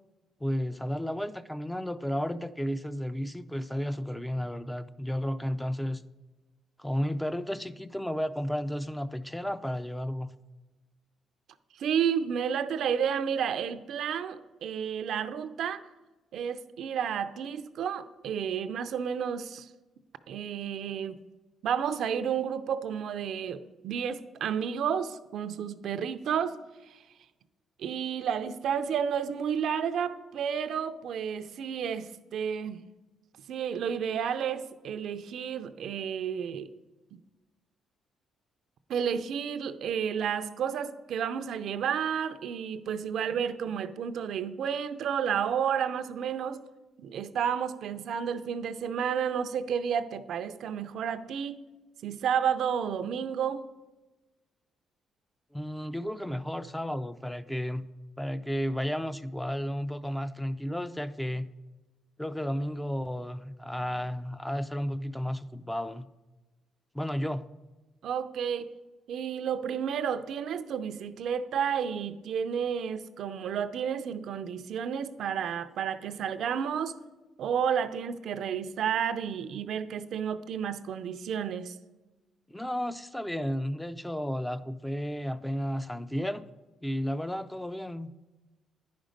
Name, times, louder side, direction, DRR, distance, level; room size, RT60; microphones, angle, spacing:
voice 1, 0.4-6.0 6.8-10.3 55.5-57.9 58.2-61.5 62.2-66.1 66.9-67.5 82.5-86.4 86.8-88.1, equal, 5° left, 12 dB, 0.4 m, -33 dB
voice 2, 11.8-15.8 16.3-19.7 20.3-21.2 21.6-26.6 26.9-27.0 27.8-32.8 33.5-36.7 38.9-46.6 47.0-51.6 52.0-53.6 68.0-68.7 69.1-77.0 77.4-81.8, right 8 dB, 70° right, 10 dB, 0.4 m, -31 dB
9.9 x 5.2 x 5.1 m, 1.1 s
cardioid pair, 90°, 0 cm